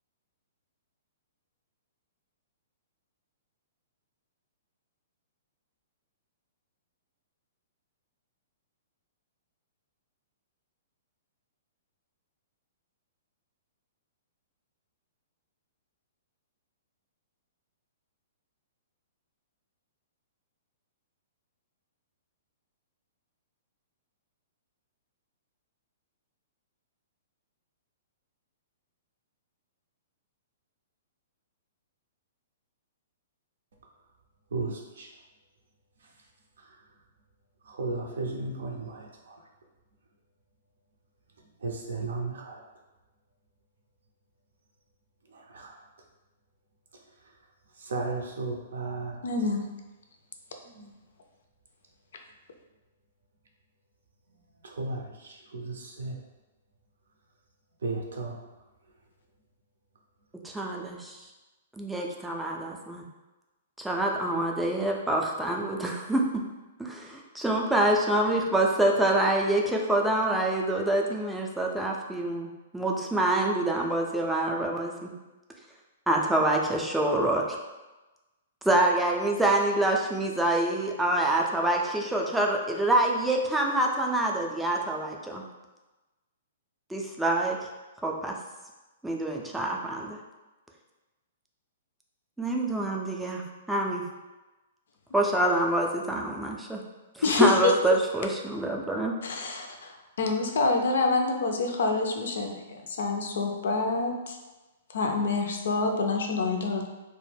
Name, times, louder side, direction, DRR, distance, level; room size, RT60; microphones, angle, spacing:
voice 1, 34.5-35.1 36.6-36.8 37.6-39.4 41.6-42.6 45.3-45.7 47.8-49.2 50.6-50.9 54.6-56.2 57.8-58.4, right 3 dB, 75° right, 0 dB, 0.5 m, -35 dB
voice 2, 49.2-49.6 97.2-97.7 99.2-99.9 100.2-104.4 104.9-106.9, left 3 dB, 70° left, 3 dB, 0.4 m, -26 dB
voice 3, 60.4-61.2 61.8-63.0 63.8-66.4 66.8-75.1 76.1-77.6 78.6-85.4 86.9-87.6 88.0-88.4 89.0-90.2 92.4-94.0 95.1-96.8 97.1-99.2, right 1 dB, 5° right, -1 dB, 0.4 m, -26 dB
2.1 x 2.1 x 3.2 m, 1.1 s
hypercardioid pair, 120°, 0 cm